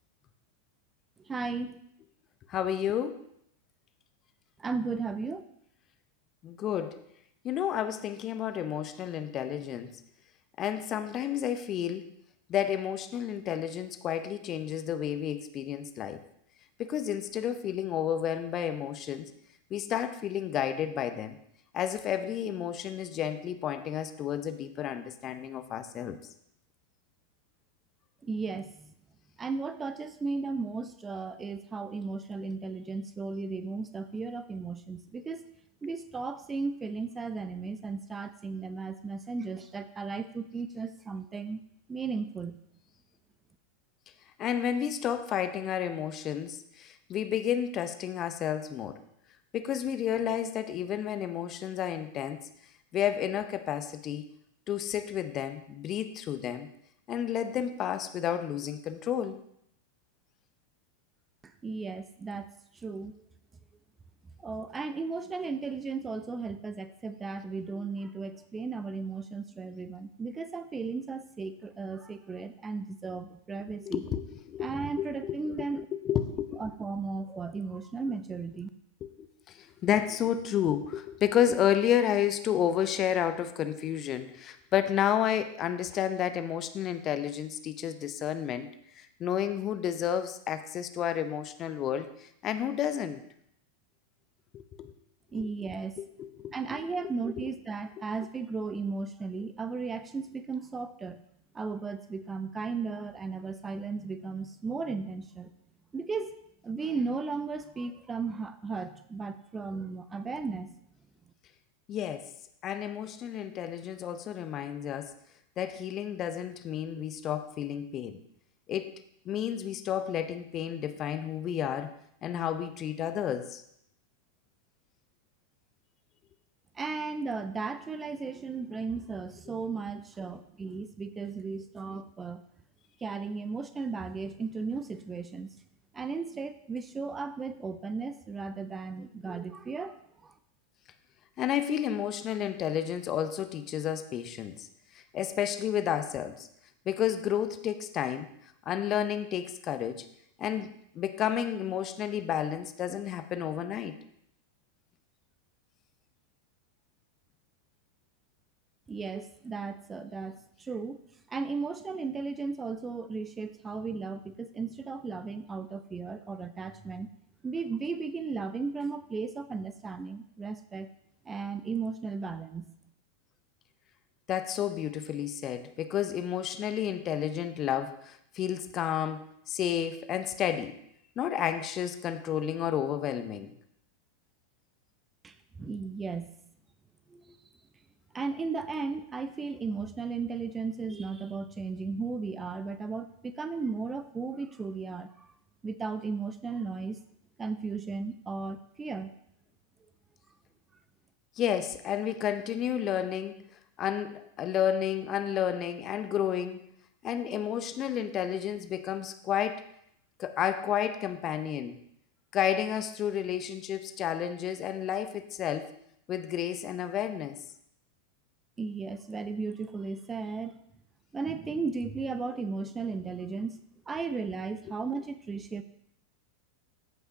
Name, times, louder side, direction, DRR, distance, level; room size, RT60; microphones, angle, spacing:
voice 1, 1.3-1.8 4.6-5.4 28.2-28.9 29.4-35.4 35.8-41.6 41.9-42.6 61.6-62.5 62.8-63.2 64.4-74.0 74.6-75.9 76.6-78.7 95.3-96.0 96.5-101.2 101.5-105.5 105.9-110.7 126.8-132.4 133.0-135.5 135.9-140.0 140.2-140.3 158.9-161.0 161.3-167.1 167.4-170.9 171.3-172.7 185.2-186.3 187.1-187.4 188.1-195.3 195.6-197.0 197.4-199.1 218.6-220.6 221.1-225.6, right 4 dB, 15° right, 11 dB, 0.5 m, -35 dB
voice 2, 2.5-3.2 6.4-7.0 7.4-10.0 10.6-12.1 12.5-16.2 16.8-19.3 19.7-21.4 21.7-26.2 44.4-49.0 49.5-52.5 52.9-54.2 54.7-56.7 57.1-59.4 73.9-74.7 75.0-76.6 79.0-79.1 79.5-88.7 88.9-93.2 94.5-94.9 96.0-96.6 97.0-97.1 111.9-112.3 112.6-115.1 115.6-118.2 118.7-118.9 119.3-121.9 122.2-123.6 141.4-144.7 144.9-146.5 146.9-148.3 148.7-150.1 150.4-154.0 174.3-180.8 181.2-183.5 201.4-203.5 203.8-206.6 207.0-209.7 210.2-211.8 212.3-215.7 216.1-217.4, left 10 dB, 30° left, 11 dB, 0.6 m, -31 dB
14.0 x 5.6 x 2.8 m, 0.71 s
figure-of-eight pair, 90°, 0 cm